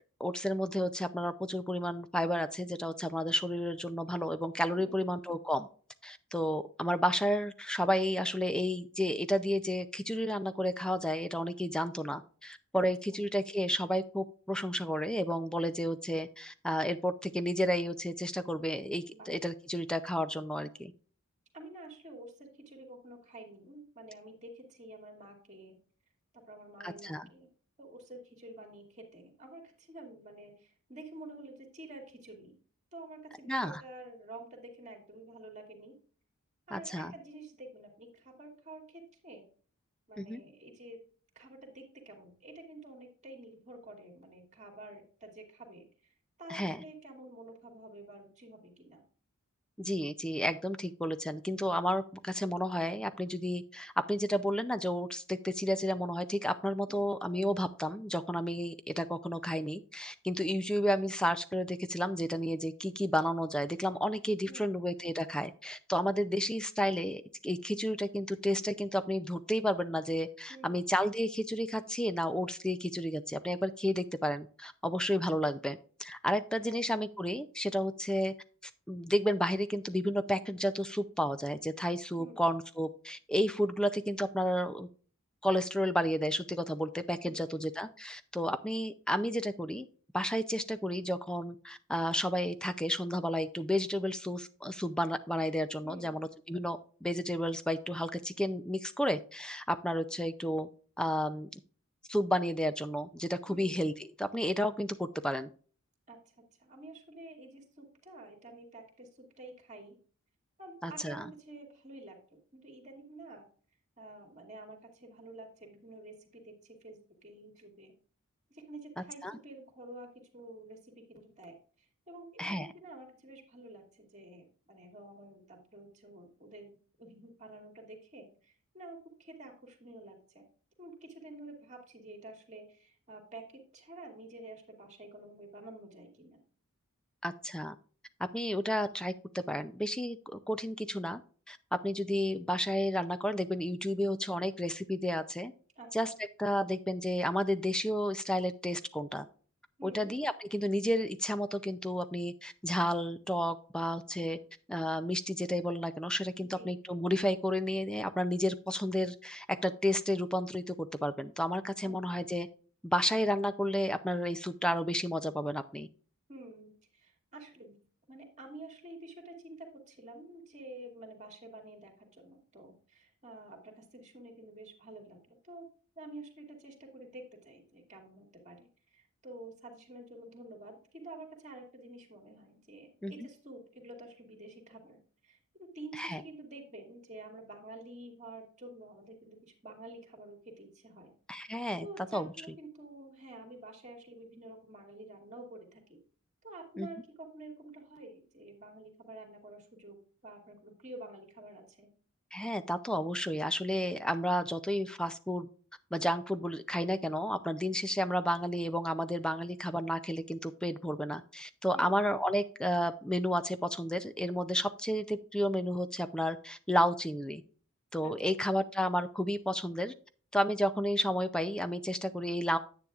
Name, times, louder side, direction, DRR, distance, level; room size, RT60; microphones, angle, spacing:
voice 1, 0.2-5.7 6.0-20.9 26.8-27.3 33.5-33.8 36.7-37.1 40.2-40.4 46.5-46.8 49.8-78.3 78.9-84.9 85.4-89.9 90.1-100.7 101.0-101.6 102.1-103.9 104.2-105.5 110.8-111.2 119.2-119.3 122.4-122.7 137.2-137.7 138.2-141.2 141.5-145.5 145.9-146.1 146.4-149.3 149.8-154.4 154.7-162.5 162.8-165.9 183.0-183.1 185.9-186.2 191.3-191.9 192.1-192.3 196.8-196.9 202.3-205.5 205.9-217.4 217.9-219.9 220.3-222.6, equal, 5° left, 11 dB, 0.4 m, -32 dB
voice 2, 4.8-5.1 12.7-12.9 13.1-13.2 19.1-19.3 21.5-25.8 26.3-27.5 27.8-32.5 32.9-36.0 36.7-39.5 40.1-41.0 41.3-46.1 46.4-49.0 56.9-57.1 64.5-64.8 70.5-70.9 75.1-75.2 76.6-76.9 82.2-82.5 87.2-87.7 95.8-96.2 103.5-103.8 106.1-110.0 110.6-113.5 114.0-117.9 118.5-120.1 120.3-130.4 130.8-136.4 145.8-146.2 149.8-150.1 156.4-156.8 161.8-162.2 166.3-167.8 168.1-175.7 176.0-191.5 191.8-196.0 196.4-201.9 211.7-212.1 218.0-218.7, right 2 dB, 30° right, 2 dB, 2.4 m, -50 dB
9.8 x 9.2 x 2.4 m, 0.41 s
head